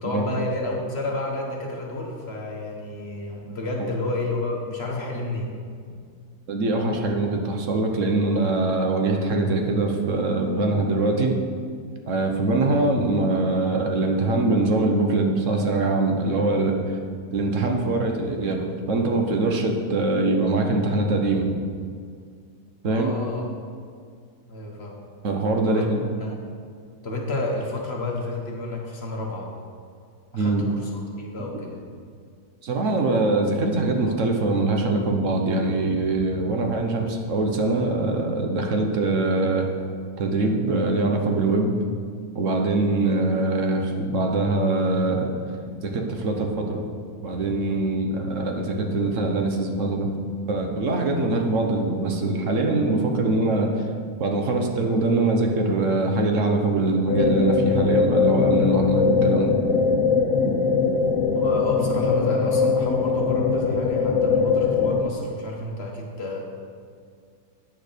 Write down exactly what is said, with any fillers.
تقعد بقى يعني انا منزرع بقى عليا الدكاتره دول، فيعني بجد اللي هو ايه، اللي هو مش عارف احل منين. دي اوحش حاجه ممكن تحصل لك، لان انا واجهت حاجه زي كده في بنها دلوقتي. آه، في بنها م- آه، الامتحان بنظام البوكلت بتاع ثانوية عامة، اللي هو ال- الامتحان في ورقة الإجابة، فأنت ما بتقدرش ت- يبقى معاك امتحانات قديمة. فاهم؟ اه، ايوه فاهم. فالحوار ده طب انت رخم. طب انت الفتره بقى اللي فاتت دي، بما انك في سنه رابعه، اخدت مم. كورسات ايه بقى وكده؟ بصراحة أنا ب- ذاكرت حاجات مختلفة ملهاش علاقة ببعض يعني. وأنا في عين شمس في أول سنة آه، دخلت آه، تدريب آه، ليه علاقة بالويب. وبعدين آه، بعدها آه، ذاكرت فلاتر فترة. وبعدين آه، ذاكرت داتا أناليسيس فترة. فكلها حاجات ملهاش بعض. بس حاليا بفكر إن أنا بعد ما أخلص الترم ده إن أنا أذاكر آه، حاجة ليها علاقة بالمجال اللي أنا فيه حاليا بقى، اللي هو أمن المعلومات والكلام ده. هو اه بصراحه انا انا اصلا بحاول برضه اجرب كذا حاجه، حتى مبادره رواد مصر، مش عارف انت اكيد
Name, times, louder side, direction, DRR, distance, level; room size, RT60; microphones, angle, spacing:
voice 1, 0.0-5.5 22.8-23.4 24.5-25.0 25.7-25.9 26.2-26.3 27.0-29.5 30.3-31.8 61.2-66.4, left 2 dB, 40° left, -1 dB, 1.4 m, -30 dB
voice 2, 6.5-11.4 12.1-17.0 17.3-21.5 22.8-23.1 25.2-26.0 30.3-30.6 32.6-39.7 40.2-41.8 42.3-45.3 45.6-46.8 47.2-50.2 50.5-53.9 54.2-59.6, right 2 dB, 55° right, 2 dB, 1.2 m, -23 dB
sound 1, 57.1-65.0, left 5 dB, 85° left, 1.6 m, -21 dB
9.2 x 6.5 x 5.1 m, 2.2 s
omnidirectional pair, 1.8 m